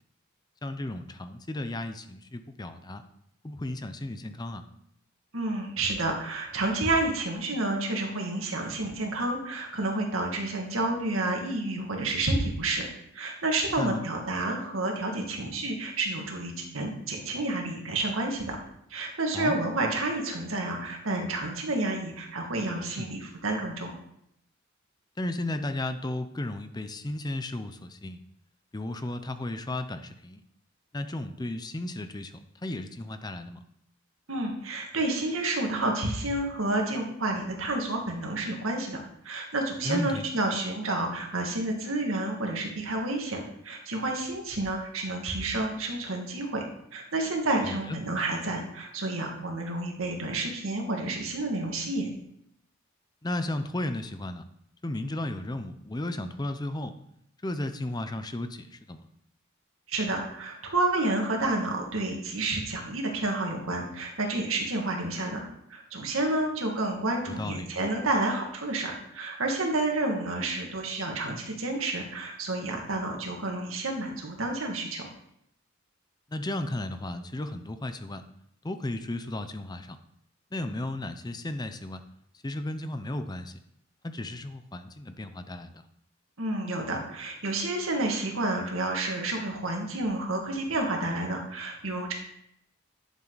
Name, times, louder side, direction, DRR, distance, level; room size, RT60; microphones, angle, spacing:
voice 1, 0.6-3.0 3.4-4.7 13.8-14.0 19.3-19.6 23.0-23.1 25.2-28.2 28.7-30.4 30.9-32.3 32.6-33.6 39.8-40.2 47.6-48.0 53.2-54.4 54.8-57.0 57.4-59.0 67.3-67.7 76.3-78.2 78.6-80.0 80.5-82.0 82.4-83.6 84.0-85.8, left 1 dB, 20° left, 9 dB, 0.6 m, -34 dB
voice 2, 5.3-12.9 13.1-18.6 18.9-23.9 34.3-46.6 46.9-52.1 59.9-75.1 86.4-92.1, right 2 dB, 85° right, 1 dB, 2.2 m, -30 dB
11.0 x 7.4 x 4.0 m, 0.75 s
head